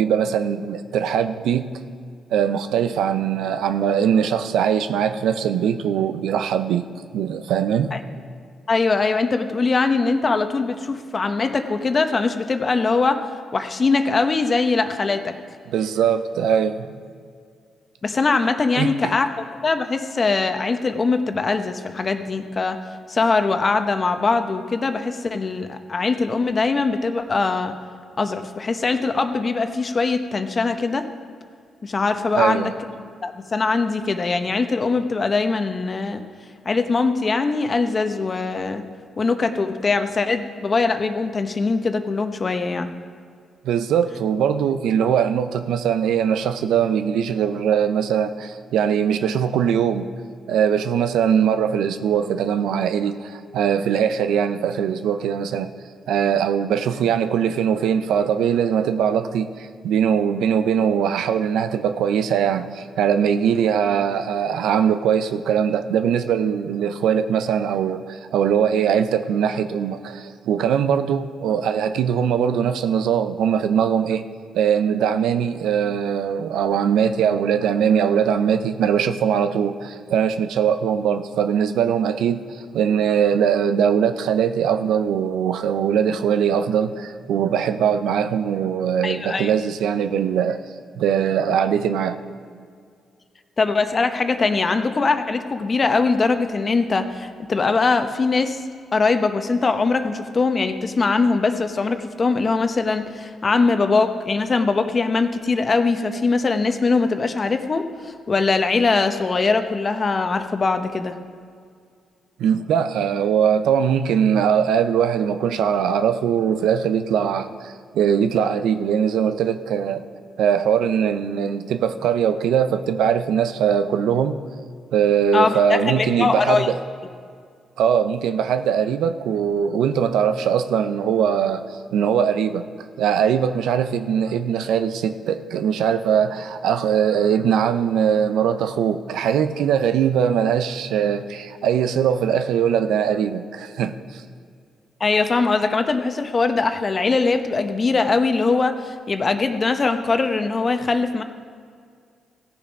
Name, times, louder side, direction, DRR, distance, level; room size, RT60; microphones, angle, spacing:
voice 1, 0.0-1.7 2.3-6.8 7.1-7.9 15.7-16.9 18.8-19.1 32.4-32.7 43.6-50.1 50.5-55.7 56.1-74.2 74.5-90.6 91.0-92.2 112.4-120.0 120.4-124.4 124.9-126.8 127.8-132.6 133.0-144.2, right 8 dB, 80° right, 10 dB, 0.5 m, -21 dB
voice 2, 8.7-13.2 13.5-15.3 18.0-22.8 23.1-27.7 28.2-31.0 31.8-32.7 33.2-36.2 36.6-38.8 39.2-42.9 89.0-89.5 93.6-98.6 98.9-111.1 125.3-126.7 145.0-151.2, left 4 dB, 45° left, 8 dB, 0.9 m, -21 dB
15.0 x 6.9 x 5.3 m, 2.1 s
supercardioid pair, 55°, 0 cm